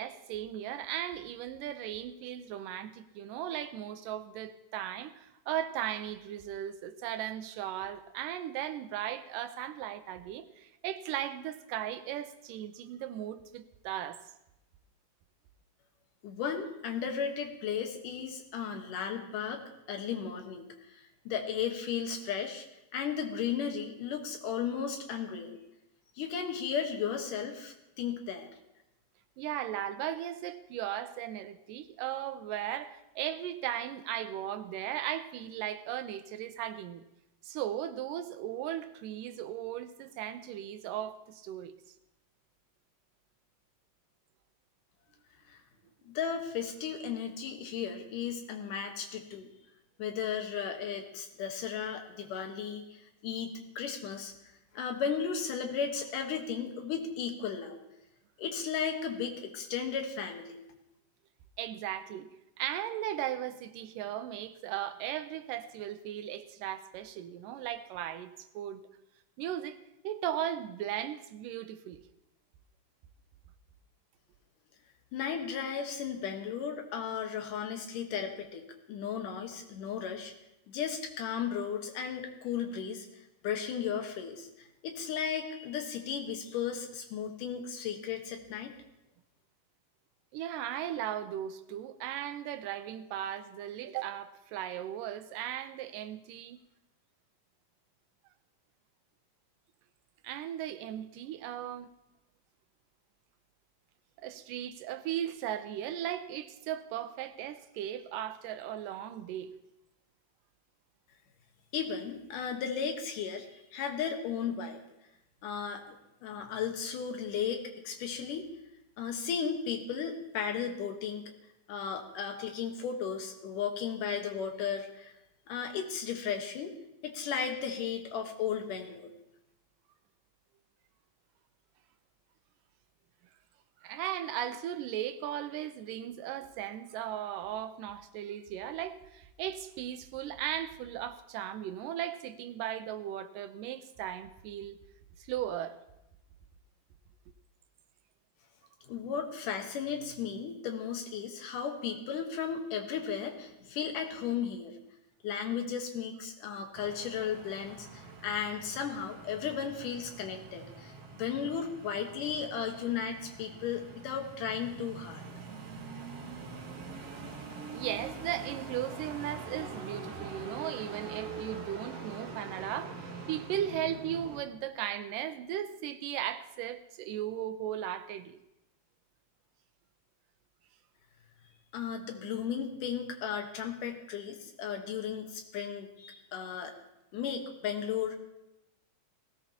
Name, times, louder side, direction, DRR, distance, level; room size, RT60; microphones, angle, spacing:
voice 1, 0.0-14.2 29.4-37.0 37.4-41.7 61.6-62.3 62.6-68.8 69.4-69.8 70.0-72.0 90.3-96.6 100.2-101.9 104.2-109.5 133.8-144.8 145.2-145.8 167.7-178.4, right 11 dB, 90° right, 10 dB, 2.4 m, -37 dB
voice 2, 16.2-19.6 19.9-21.0 21.3-22.7 22.9-25.6 26.2-28.6 45.5-45.6 46.0-49.5 50.0-54.3 54.7-57.8 58.4-60.6 75.1-80.3 80.7-83.1 83.4-88.7 111.7-114.8 115.4-118.5 119.0-121.3 121.7-125.1 125.5-126.7 127.0-129.1 148.9-154.8 155.2-165.2 181.7-186.7 187.1-188.2, left 7 dB, 80° left, 4 dB, 2.9 m, -35 dB
sound 1, 156.7-174.4, right 4 dB, 55° right, 2.4 m, -44 dB
19.0 x 16.5 x 2.9 m, 0.90 s
omnidirectional pair, 3.7 m